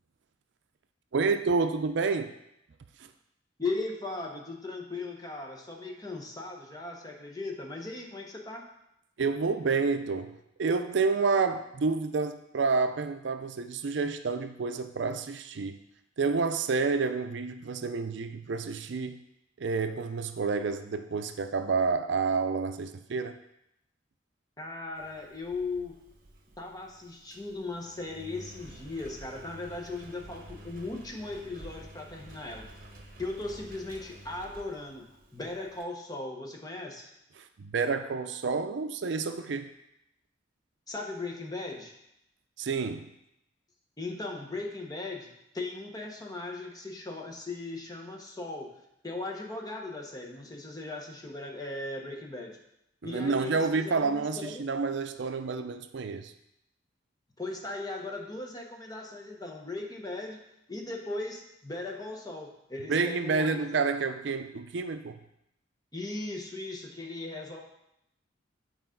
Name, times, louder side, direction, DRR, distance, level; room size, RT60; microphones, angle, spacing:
voice 1, 1.1-2.3 9.2-15.8 16.2-19.2 19.6-23.4 37.4-39.7 42.6-43.1 53.0-56.3 62.9-65.2, right 4 dB, 70° right, 8 dB, 0.5 m, -29 dB
voice 2, 3.6-8.6 24.6-26.1 26.6-32.7 33.2-35.1 35.3-37.1 40.9-42.0 44.0-52.6 53.0-54.7 57.4-60.4 60.7-63.8 65.9-67.6, left 2 dB, 20° left, 1 dB, 0.9 m, -38 dB
Engine, 25.0-35.8, right 1 dB, 45° right, 1.1 m, -50 dB
8.0 x 4.8 x 3.8 m, 0.81 s
head